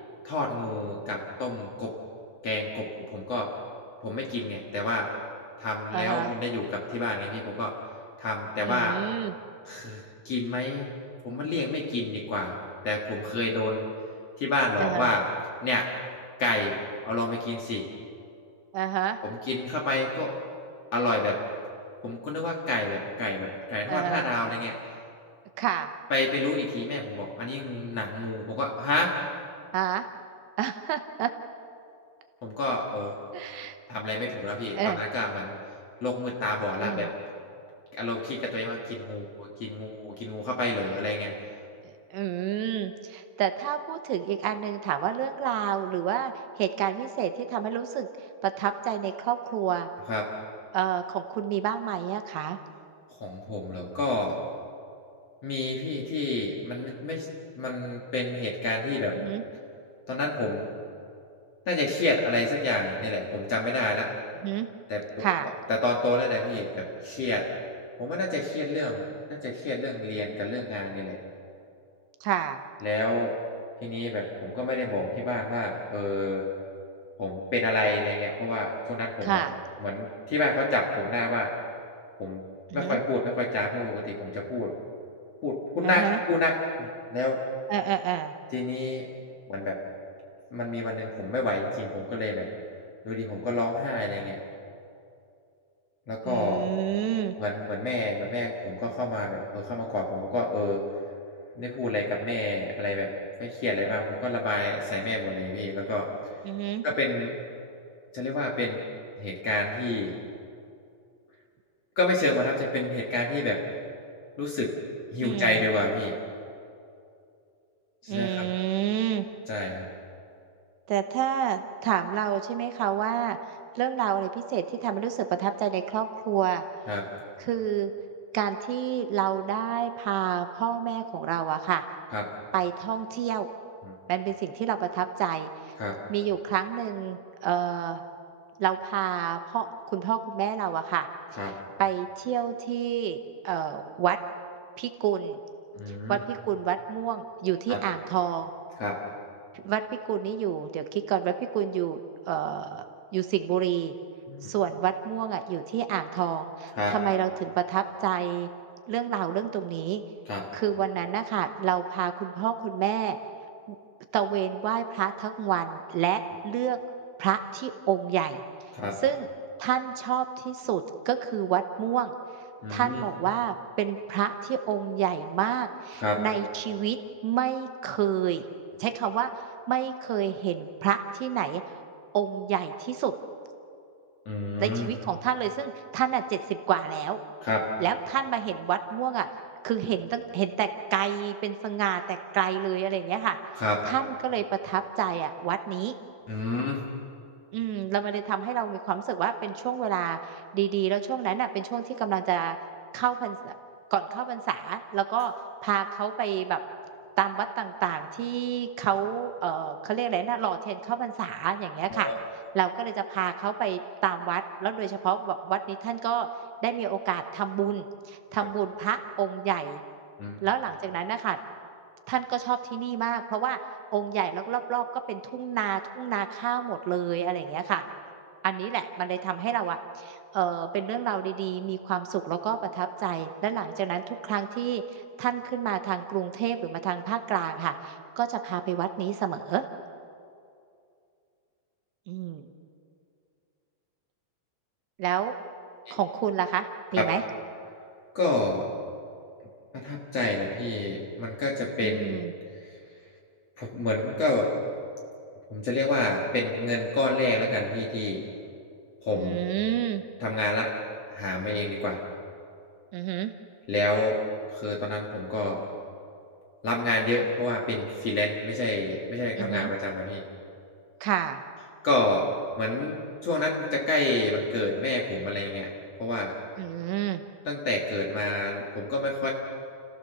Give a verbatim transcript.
ทอดงูกับต้มกบ แกงกบ ผมก็ ผมไม่กินไง แต่ว่าทอำะฮแล้วะ มันได้อยู่กับที่บ้านไงพี่ ผมก็ทำ แต่อืว่า ม กินไหม ผมว่าเลี่ยงไม่กินดีกว่า แต่ผมเคยโดนที่บ้านหลอะฮอกว่า ะ "เนี่ย ไก่ เอาลองไปกินสิ" อะฮะ ผมกินเข้าไปก็อร่อยแบบ ผมก็นึกว่าไก่แบบ ไก่แบบ ไก่ทอด ห้า อะฮะ ดาว อะไรเงี้ย ค่ะ ไป ไปรู้อีกทีแม่ผมบอก "อันนี้มันหนังงู" ผมก็ "ฮะ?" ฮะ ผมก็ เอ่อ ทำอะไรไม่ถูกแล้วพี่ เตอนนออ ั้นก็เหมือนโลกมืดตาบอดแล้ว แบอืม บอารมณ์คิดกับตัวเองว่า "กินงู กินงู กินงูเข้าไปเหรอ?" อะไรเงี้ย อ อืม แต่ถ้าพูดถึงอีกอันหนึ่ง ถามว่าเรื่องราว หรือว่าเหตุการณ์พิเศษที่ทำให้รู้สึกประทับใจในครอบครัว ครับ เอ่อ ของคุณมีบ้างไหมอะคะ? ของผมเหรอ ก็ มีพี่ที่มัน ม ไม่ ส มันเป็นเหตุการณ์ที่แบบ อือฮึ ตอนนั้นผมน่าจะเครียดอะไรสักอย่างเนี่ยแหละ ผมจำไม่ได้แล้ว อือฮึ แต่ผคม ่ะ แต่ตอนโตแล้วแหละพี่ แบบเครียด ผมว่าน่าจะเครียดเรื่อง น่าจะเครียดเรื่องเรียนกับเรื่องงานนี่แหละ ค่ะ แล้วทีนี้แบบผมก็ไม่ได้บอกที่บ้านว่า เออ ผมเป็นอะไร อะไรเงี้ย เพราะว่าช่วงนั้นผมคแ่บบ ะ เหมือนที่บ้านเขาจับผมได้ว่า ผมอืไอม่ฮึ ค่อยพูด ไม่ค่อยจา เพราะปกติผมจะพูด พูด พูดนอะัก ฮะ พูดนัก แล้ว เออ ๆ ๆ ทีนี้เหมือนแบบมันมีวันหนึ่งผมไม่ไหวจริง ๆ ผมก็เลยแบบ อยู่ดี ๆ ผมก็ร้องไห้ อะไรเงี้ย แล้วอืก็ม เหมือน เหมือนแม่ เหมือนแม่ผมก็เข้ามาแบบ เออ เข้ามากอดผม ผมก็ เออ ได้พูดอะไรกับแม่ อะไรแบบ ไม่เครียดอะไรมาก ผมก็ระบายใส่แม่หมดเลยพี่ แล้วก็ อือฮึ ก็เป็น จะเรียกว่าเป็นเหตุการณ์ที่ ก็ไม่เชิงประทับใจ เป็นเหตุการณ์ที่แบบรู้สึก อืheal ใจม ดีกว่าพี่ อืใช่ครับ ม ใช่ครับ แต่ถ้าถามเราใช่ไหมคะว่า เรื่องราวอะไรพิเศษที่ทำให้รู้สึกประทับใจในครอบครัว ครับ คือการที่เราได้พาพ่อแม่ของเราอะค่ะครับ ไปท่องเที่ยว อืม มันเป็นสิ่งที่เราประทับใจ ครับ มีอยู่ครั้งหนึ่ง เอ่อ เราพาพ่อ คุณพ่อคุณแม่เราอะค่ะครับ ไปเที่ยวที่ เอ่อ วัดพิกุล อืวัดพิม กุล วัดม่วง อยู่ทคี่รับ อ่างทอง ครับ วัดพิกุลนี่อยู่ เดี๋ยวคิดก่อน วัดพิกุลอยู่ เอ่อ อยู่สิงห์บุรี อืม ส่วนวัดม่วงอะอยู่ที่อ่างทอง ทำไมครับ เราถึงประทับใจเรื่องราวเรื่องตรงนี้ ครับ คือวันนั้นน่ะค่ะเราพาคุณพ่อคุณแม่ อ ตระเวนไหว้พระทั้งวัน และเลือกพระที่องค์ใหญ่ ครับ ซึ่งท่านชอบที่สุด ก็คือวัดม่วง อืท่านบอกว่ม า เป็นพระที่องค์ใหญ่มาก ครับ ในชีวิตไม่เคย ใช้คำว่า ไม่เคยเห็นพระที่ไหนองค์ใหญ่ที่สุด อืในชีวิตของม ท่านเลย ซึ่งท่านน่ะ เจ็ดสิบ กว่าแล้ว ครับ แล้วท่านมาเห็นวัดม่วงอะ คือเห็นตั้ง เห็นแต่ไกล เป็นสง่าแต่ไกลเลย อะไรอย่างเงี้ยค่ะ ครับ ท่านก็เลยประทับใจอะวัดนี้ อืม อืม แล้วมันเลยทำให้เรามีความรู้สึกว่า เป็นช่วงเวลาดี ๆ แล้วช่วงนั้นน่ะเป็นช่วงที่กำลังจะเข้าพรรษา ก่อนเข้าพรรษา แล้วก็พาเขาไปแบบตามวัดต่าง ๆ ที่เขา เอ่อ เขาเรียกอะไรนะ หล่อเทียนเข้าพรรษา อย่างเงี้ยค่ะ เราก็เลยจะพาเขาไปตามวัด แล้วโดยเฉพาะแบบวัดนี้ท่านก็ได้มีโอกาสทำบุญ ทครับ ำบุญพระองค์ใหญ่ อืม แล้วหลังจากนั้นน่ะค่ะ ท่านก็ชอบที่นี่มาก เพราะว่าองค์ใหญ่แล้วรอบ ๆ ก็เป็นทุ่งนา ทุ่งนาข้าวหมดเลย อะไรอย่างเงี้ยค่ะ อันนี้แหละมันเลยทำให้เราอะ เอ่อ เป็นเรื่องราวดี ๆ มีความสุขแล้วก็ประทับใจ แล้วหลังจากนั้นทุกครั้งที่ท่านขึ้นมาทางกรุงเทพ หรือมาทางภาคกลางค่ะ ก็จะพาไปวัดนี้เสมอ อืม แล้วของคุณล่ะคะ มคีรับ ไหม? ก็ ประทับใจเหรอพี่ มันก็จะเปอื็น ม ผมเหมือนก็ ผมจะเรียกว่าเป็นเงินก้อนแรกแล้วกันพี่ ที่ผอืมม ทำงานรับหามาเองดีกว่า อือฮึ แล้วคือตอนนั้นผมก็รับงานเยอะ เพราะว่าเป็น Freelance ไม่ใช่ ไม่ใช่ทอือฮำงานึ ประจำอะพี่ ค่ะ ก็เหมือนช่วงนั้นจะใกล้วันเกิดแม่ผม อะไรเงี้ย เพราะว่า อืม ตั้งแต่เกิดมาผมก็ไม่ค่อย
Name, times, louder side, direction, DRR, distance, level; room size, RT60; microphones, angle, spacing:
voice 1, 0.2-1.9 2.4-3.5 4.0-5.1 5.6-7.7 8.2-9.0 9.7-10.9 11.2-12.6 12.8-13.9 14.4-15.3 15.6-15.9 16.4-16.8 17.0-17.9 19.2-20.3 20.9-21.4 22.0-24.8 26.1-29.2 32.4-33.2 33.9-35.5 36.0-37.1 37.9-41.3 50.1-50.2 53.2-54.4 55.4-57.3 57.6-59.2 60.1-60.7 61.7-64.1 64.9-65.3 65.7-67.5 68.0-69.0 69.3-71.2 72.8-73.3 73.8-76.5 77.2-79.4 79.8-81.5 82.2-82.4 82.7-84.7 85.4-87.4 88.5-89.1 89.5-89.8 90.5-92.5 93.0-94.4 96.1-96.7 97.4-100.8 101.6-103.1 103.4-106.1 106.8-107.3 108.1-108.8 109.2-110.2 112.0-113.6 114.4-114.7 115.1-116.2 118.0-118.5 119.5-119.9 126.9-127.0 132.1-132.2 133.8-133.9 135.8-136.0 141.4-141.5 145.8-146.2 147.7-147.8 148.8-149.0 154.3-154.5 156.8-157.0 160.3-160.4 168.7-169.0 172.6-173.0 176.0-176.2 184.3-184.9 187.4-187.6 193.6-193.8 196.3-196.8 211.9-212.2 220.2-220.4 247.0-247.1 248.1-248.6 249.7-252.2 253.6-254.5 255.5-258.2 259.0-259.4 260.2-260.8 261.1-262.0 263.7-264.2 264.5-265.6 266.6-270.2 271.8-272.3 272.6-273.0 273.2-275.7 276.0-276.3 277.4-279.3, left 2 dB, 50° left, -1 dB, 2.1 m, -28 dB
voice 2, 5.9-6.3 8.6-9.3 14.8-15.1 18.7-19.2 23.9-24.3 25.6-25.9 29.7-30.1 30.6-31.3 33.3-33.8 34.7-35.0 36.8-37.1 42.1-48.1 48.4-49.9 50.7-52.6 59.2-59.4 64.4-64.7 65.2-65.5 72.2-72.6 79.2-79.5 82.7-83.0 85.8-86.2 87.7-88.4 96.3-97.3 106.5-106.8 115.2-115.7 118.1-119.3 120.9-123.4 123.8-126.6 127.4-127.9 128.3-131.8 132.5-133.5 134.1-135.5 136.1-138.0 138.6-141.1 141.4-141.5 141.8-143.2 143.4-144.2 144.8-145.4 146.1-148.5 149.5-149.8 150.1-152.0 152.3-152.8 153.1-153.9 154.4-158.5 158.9-160.0 160.5-163.2 164.1-166.8 167.2-168.4 169.0-169.3 169.6-172.1 172.7-177.0 177.2-178.4 178.8-179.3 179.7-181.6 182.1-183.1 184.6-187.2 187.8-189.3 189.6-193.4 193.8-195.9 197.5-202.6 202.9-203.5 203.9-205.3 205.6-206.6 207.2-212.1 212.6-216.3 216.6-219.8 220.4-221.4 222.1-223.6 223.9-227.8 228.4-239.6 242.1-242.5 245.0-245.4 245.9-246.7 246.9-247.2 251.8-252.3 259.1-260.0 262.9-263.3 269.4-269.7 271.0-271.4 276.6-277.2, right 10 dB, 85° right, 8 dB, 3.1 m, -28 dB
29.5 x 15.5 x 6.8 m, 2.5 s
omnidirectional pair, 4.9 m